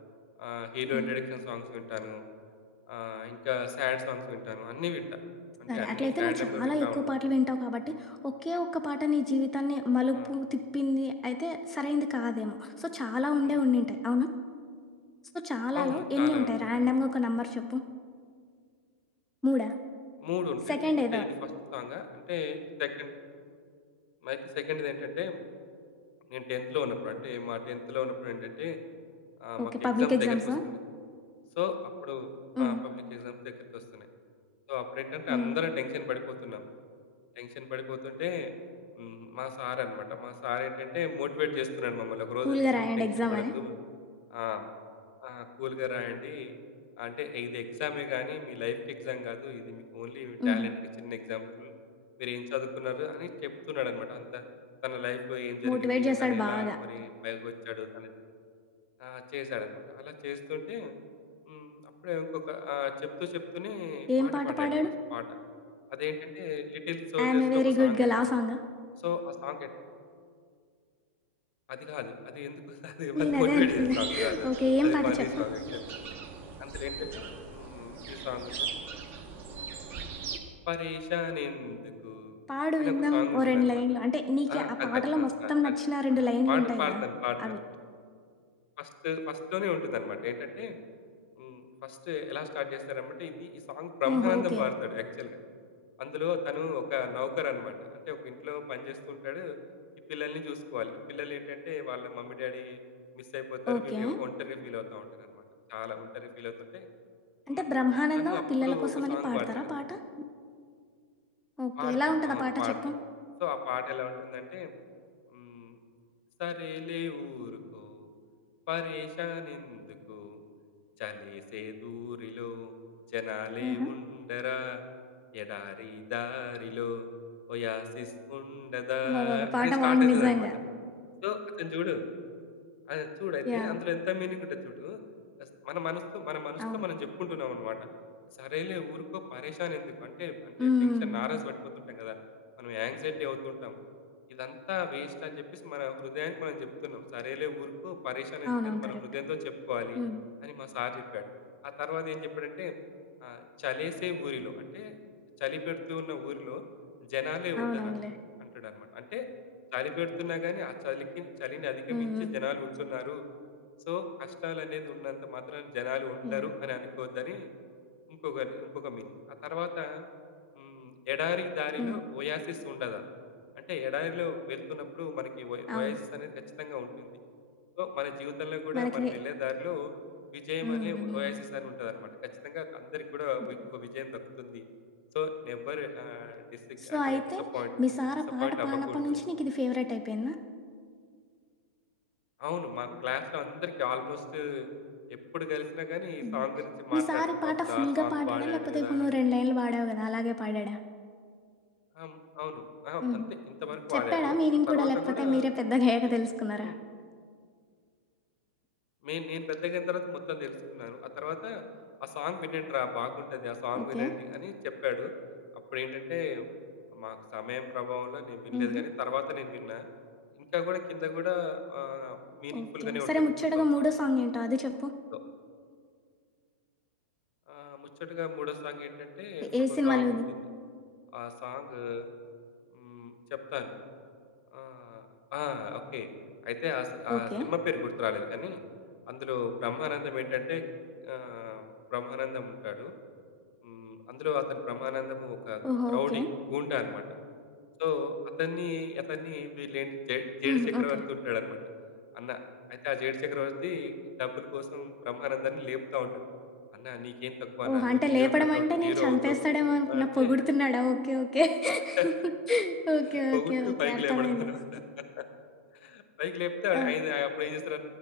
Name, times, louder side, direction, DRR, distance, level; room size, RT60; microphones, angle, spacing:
voice 1, 0.4-2.2 2.9-5.2 5.6-7.0 7.9-8.0 10.1-10.3 13.4-13.6 15.7-16.5 16.8-17.0 20.2-20.7 21.0-21.3 21.7-23.1 24.2-25.4 26.3-28.8 29.4-30.4 30.6-30.8 31.6-31.8 32.0-32.3 32.6-33.4 33.7-34.1 34.7-36.6 37.4-38.5 39.0-43.7 44.3-44.7 45.2-46.5 47.0-51.7 52.2-54.4 54.8-58.1 59.0-60.9 61.5-65.2 65.9-68.2 69.0-69.7 71.7-74.5 74.8-75.9 76.6-78.8 79.4-79.7 80.7-82.4 82.8-83.8 84.5-85.7 86.1-87.6 88.8-90.8 91.4-95.4 96.0-99.6 100.1-102.8 103.1-105.4 105.7-106.9 107.5-109.8 111.8-112.0 112.2-112.8 113.4-114.7 115.3-115.8 116.4-118.1 118.7-120.4 121.0-122.7 123.1-124.8 125.3-127.1 127.5-130.5 131.2-132.0 132.9-135.0 135.4-137.8 138.4-141.6 141.9-142.2 142.6-143.7 144.3-150.0 150.4-151.3 151.6-152.8 153.2-154.9 155.4-156.6 157.1-157.9 158.4-159.3 159.7-163.2 163.9-167.5 168.1-169.1 169.4-170.0 170.6-173.0 173.6-176.3 176.6-177.1 177.8-179.9 180.3-182.1 182.4-184.6 185.1-186.4 186.7-187.2 187.5-187.7 188.4-189.0 192.4-194.7 195.1-199.1 202.0-204.4 204.7-205.5 206.0-206.2 206.6-206.8 209.0-211.6 212.0-215.1 215.7-216.5 216.9-219.8 220.4-223.1 223.6-223.9 225.1-225.2 227.5-230.2 231.1-232.1 232.7-233.7 234.5-235.1 235.3-236.1 236.4-238.6 239.1-240.6 241.0-242.9 243.6-247.0 247.8-251.6 252.1-252.4 252.7-253.9 254.2-256.1 256.7-259.4 259.9-260.4 262.0-262.1 263.3-264.6 265.0-265.2 265.8-267.8, left 8 dB, 55° left, 9 dB, 0.8 m, -35 dB
voice 2, 5.7-14.3 15.4-17.8 19.4-19.7 20.7-21.2 29.6-30.6 32.6-32.8 35.3-35.6 42.4-43.5 50.4-50.7 55.6-56.8 64.1-64.9 67.2-68.6 73.1-75.1 82.5-87.0 87.4-87.6 94.1-94.7 103.7-104.2 107.5-110.0 111.6-112.9 123.6-123.9 129.0-130.5 133.5-133.8 136.6-136.8 140.6-141.4 148.5-149.0 150.0-150.2 157.6-158.2 161.9-162.4 166.2-166.5 171.8-172.0 175.7-176.0 178.7-179.2 180.6-181.4 186.8-187.4 187.8-190.4 196.2-196.4 196.9-200.8 203.0-203.3 203.9-206.7 213.8-214.1 218.5-218.8 222.5-224.9 229.5-230.3 237.1-237.5 245.6-246.3 250.4-251.0 257.6-264.5 266.7-266.9, left 3 dB, 5° left, 4 dB, 0.3 m, -28 dB
sound 1, 73.2-80.4, right 5 dB, 30° right, 0.7 m, -40 dB
12.0 x 8.1 x 3.3 m, 2.1 s
hypercardioid pair, 145°, 7 cm